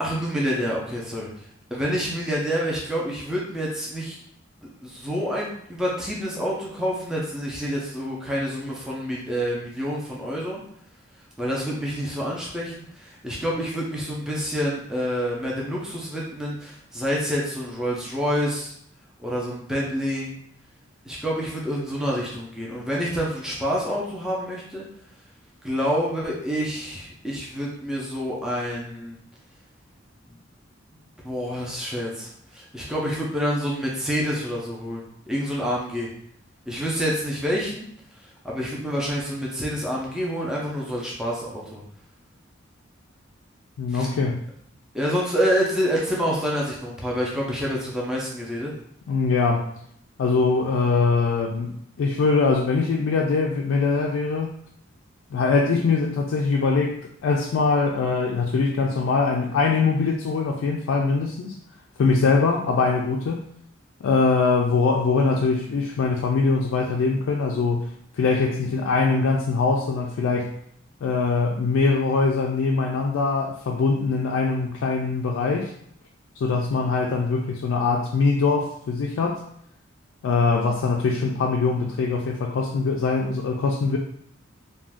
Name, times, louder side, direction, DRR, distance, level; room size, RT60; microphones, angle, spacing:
voice 1, 0.0-4.2 4.8-10.6 11.4-18.7 19.2-20.3 21.1-24.9 25.6-29.2 30.3-30.4 31.2-36.1 36.7-37.9 38.4-41.8 43.9-44.1 44.9-48.7, equal, 5° right, -5 dB, 0.4 m, -27 dB
voice 2, 43.8-44.4 49.1-49.7 50.2-54.5 55.3-61.6 62.0-63.4 64.0-67.9 68.1-70.5 71.0-75.7 76.4-79.4 80.2-84.0, left 4 dB, 75° left, 0 dB, 0.3 m, -22 dB
2.4 x 2.2 x 3.3 m, 0.68 s
head